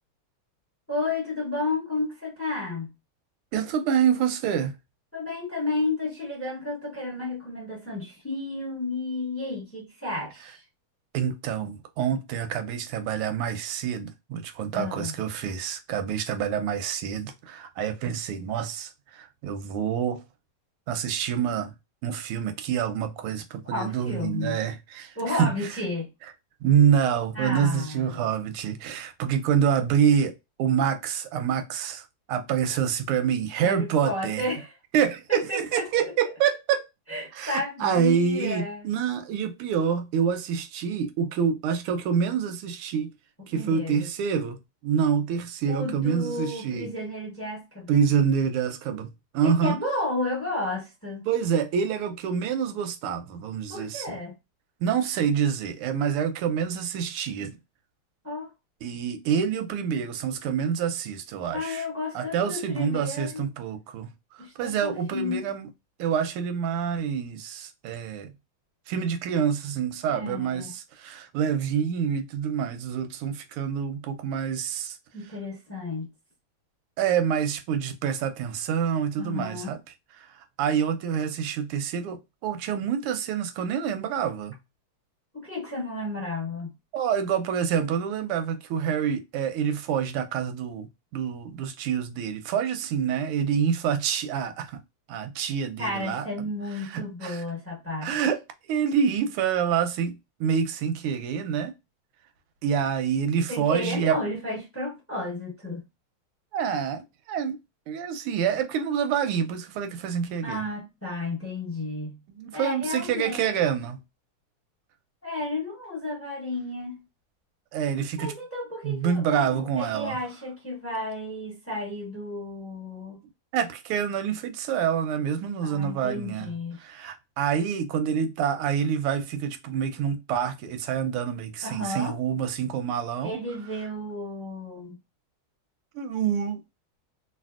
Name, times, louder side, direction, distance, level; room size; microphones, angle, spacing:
voice 1, 0.9-2.9 5.1-10.6 14.7-15.1 23.6-24.6 25.2-26.1 27.3-28.3 33.6-34.7 35.3-36.1 37.1-38.9 43.5-44.1 45.6-48.1 49.4-51.3 53.7-54.3 58.2-58.5 61.5-63.5 64.4-65.5 70.1-70.7 75.1-76.1 79.2-79.8 85.3-86.8 95.8-98.1 103.5-105.8 110.4-112.2 112.5-113.5 115.2-117.0 118.2-123.2 125.6-126.8 131.6-132.2 133.2-135.0, left 2 dB, 15° left, 0.4 m, -32 dB
voice 2, 3.5-4.7 11.1-20.2 20.9-21.7 22.0-25.7 26.6-30.3 30.6-34.5 34.9-36.9 37.3-43.1 43.5-46.9 47.9-49.8 51.3-54.2 54.8-57.6 58.8-61.8 62.1-65.7 66.0-68.3 68.9-75.0 77.0-79.8 80.2-84.6 86.9-94.8 95.1-96.3 96.9-97.4 98.0-101.7 102.6-104.2 106.5-107.6 107.9-110.6 112.3-114.0 117.7-118.3 118.8-120.2 123.5-126.5 126.8-133.4 135.9-136.6, right 8 dB, 90° right, 1.5 m, -27 dB
3.3 x 2.6 x 2.3 m
omnidirectional pair, 2.4 m